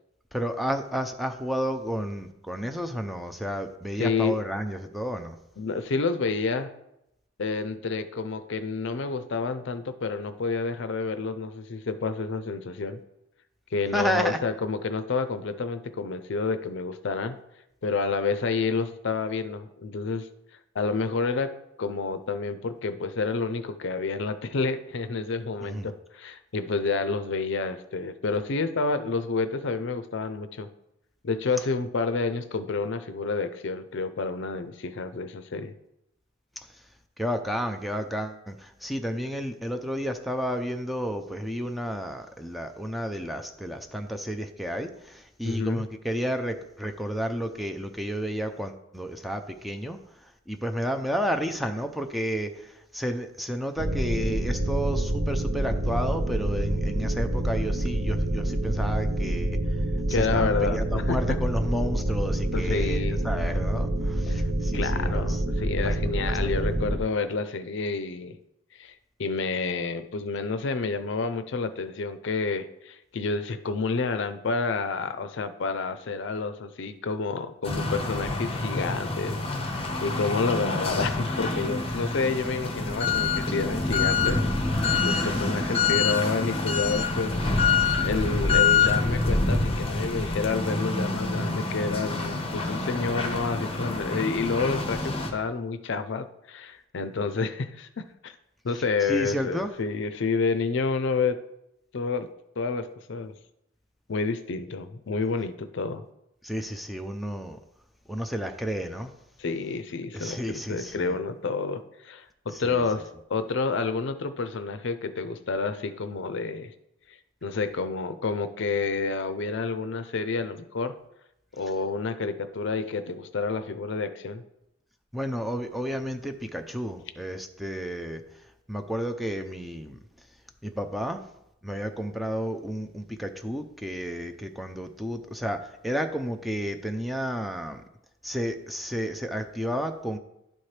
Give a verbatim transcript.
Pero ¿has, has, has jugado con, con esos o no? O sea, ¿veías Power Sí, Rangers y todo o no? no- sí los veía. Entre como que no me gustaban tanto, pero no podía dejar de verlos. No sé si sepas esa sensación. Que no, o sea, como que no estaba completamente convencido de que me gustaran, pero a la vez ahí los estaba viendo. Entonces, a lo mejor era como también porque pues era lo único que había en la tele en ese momento y pues ya los veía, este, pero sí estaba, los juguetes a mí me gustaban mucho. De hecho, hace un par de años compré una figura de acción, creo, para una de mis hijas de esa serie. Qué bacán, qué bacán. Sí, también el, el otro día estaba viendo, pues vi una, la- una de las, de las tantas series que hay y como Ujú. que quería rec- recordar lo que, lo que yo veía cuando estaba pequeño y pues me da, me daba risa, ¿no? Porque se, se nota que es todo súper, súper actuado, pero en, en esa época yo sí, yo, yo sí pensaba que Que se era estaban peleando a muerte verdad. con los monstruos y que, Sí. ¿sabes, no? Sí, sí, Claro, unos, sí, era unas, unas genial. Yo recuerdo ver la serie y, y me, pues me, no sé, me llamaba mucho la atención que, que yo decía, ¿cómo le harán para, o sea, para hacer a los así como, como personajes gigantes? ¿Y cómo lo grabarán? Porque yo, no sé, yo me imaginaba como que si eran gigantes los personajes que grababan y jugaban, pues el, el darme cuenta sin que nadie me dijera al verlos ya más grande que eran pues un señor, ¿no? Así como se- y luego los trajes estaban muy chafas, entonces, no Sí, sé, ¿cierto? sí, sí, de niño uno ve toda- todas las cosas muy distinto, muy bonito todo. Sí, sí, sí, uno, uno se la cree, ¿no? Sí, sí, se la Sí, cre- sí, se cree sí. uno todo. Sí, sí, Otros, sí. otro, algún otro personaje que te gustara así como de, no sé, como, como que hubiera alguna serie a lo mejor, o una caricatura y que te gustara la figura de acción. Bueno, obvi- obviamente Pikachu. Este, me acuerdo que mi, mi papá me había comprado un, un Pikachu que, que cuando tú, o sea, era como que tenía, se, se, se activaba con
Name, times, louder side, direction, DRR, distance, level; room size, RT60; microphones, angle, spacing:
voice 1, 0.3-5.3 13.9-14.4 25.6-25.9 37.2-59.6 60.1-65.4 65.8-66.8 99.0-99.7 106.4-107.6 108.1-109.1 110.1-111.2 112.5-113.0 125.1-128.2 128.7-130.0 130.6-131.2 131.6-137.8 138.2-140.2, equal, ahead, 6 dB, 0.4 m, -31 dB
voice 2, 4.0-4.4 5.6-6.7 7.4-13.0 13.7-17.4 17.8-20.3 20.7-21.5 21.8-30.7 31.2-35.7 45.4-45.8 60.1-61.2 62.5-63.2 64.3-64.4 64.7-68.4 68.7-68.9 69.2-79.4 80.0-84.7 85.0-87.3 87.6-87.8 88.0-97.9 98.2-98.4 98.6-101.4 101.9-102.3 102.6-103.3 104.1-106.0 109.4-116.7 117.4-120.9 121.6-124.4, left 4 dB, 60° left, 11 dB, 0.5 m, -29 dB
sound 1, 53.8-67.0, right 1 dB, 50° right, 0.6 m, -27 dB
sound 2, 77.6-95.3, left 4 dB, 30° left, 1.0 m, -26 dB
11.5 x 4.4 x 3.2 m, 0.83 s
head